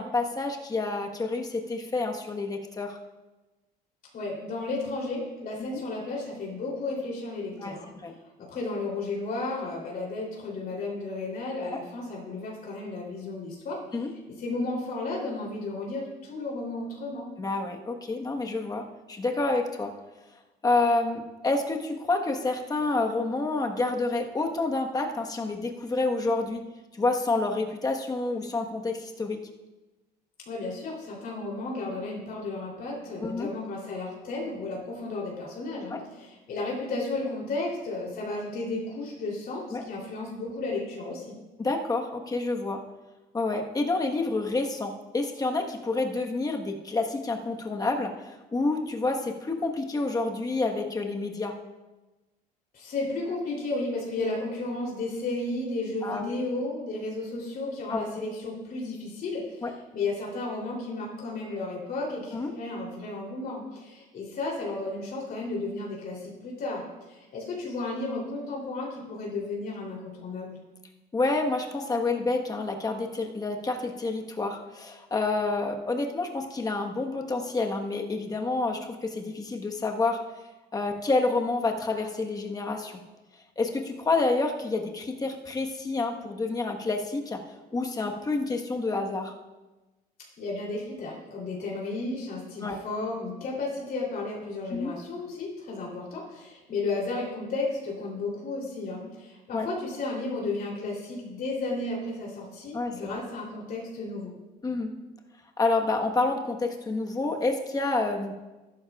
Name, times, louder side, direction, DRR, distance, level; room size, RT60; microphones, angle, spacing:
voice 1, 0.0-3.0 5.7-5.8 7.6-7.7 8.0-8.1 13.9-14.1 17.4-19.9 20.6-26.6 26.9-29.4 33.2-33.5 35.9-36.0 39.7-39.9 41.6-42.8 43.3-51.6 56.0-56.4 57.9-58.1 59.6-59.7 62.3-62.5 71.1-80.2 80.7-83.0 83.6-87.4 87.7-89.3 92.6-92.8 94.7-94.9 99.5-99.7 102.7-103.2 104.6-104.9 105.6-108.3, left 3 dB, 20° left, 2 dB, 1.3 m, -28 dB
voice 2, 4.1-7.9 8.4-13.8 14.4-17.3 30.4-41.4 52.7-70.6 90.4-104.3, left 2 dB, 60° left, -3 dB, 3.3 m, -33 dB
13.5 x 12.0 x 2.4 m, 1.1 s
cardioid pair, 110°, 17 cm